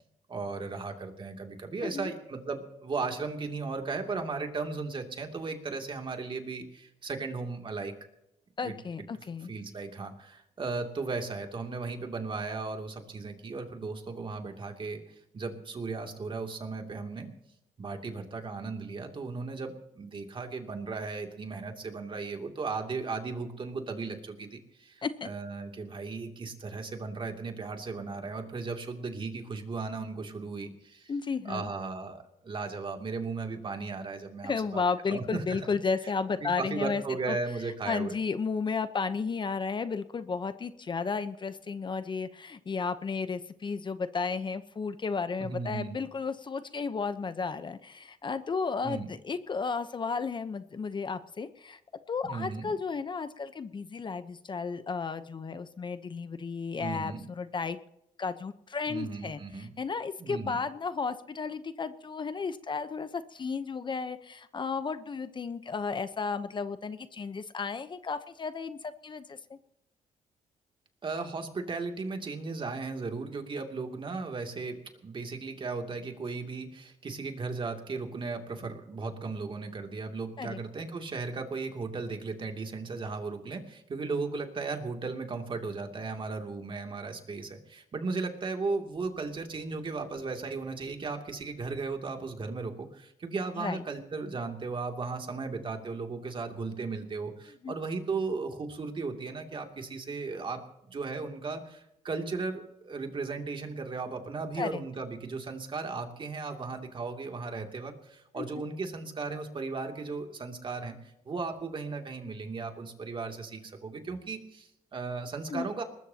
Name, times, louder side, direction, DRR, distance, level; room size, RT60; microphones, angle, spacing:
voice 1, 0.3-7.9 8.6-8.8 9.5-15.0 15.3-17.3 17.8-31.1 31.4-34.8 35.1-35.7 36.4-38.2 45.4-46.1 48.8-49.1 52.2-52.7 56.8-57.2 58.9-59.7 60.2-60.6 71.0-115.8, right 4 dB, 40° right, 3 dB, 2.7 m, -36 dB
voice 2, 8.6-9.5 25.0-25.3 31.1-31.7 34.4-37.4 37.9-51.8 52.1-57.8 58.2-69.6 80.4-80.6 93.5-93.8 97.6-97.8 104.6-104.8 108.4-108.6 115.5-115.7, left 5 dB, 35° left, 11 dB, 0.9 m, -33 dB
21.5 x 20.0 x 2.9 m, 0.82 s
cardioid pair, 95°, 14 cm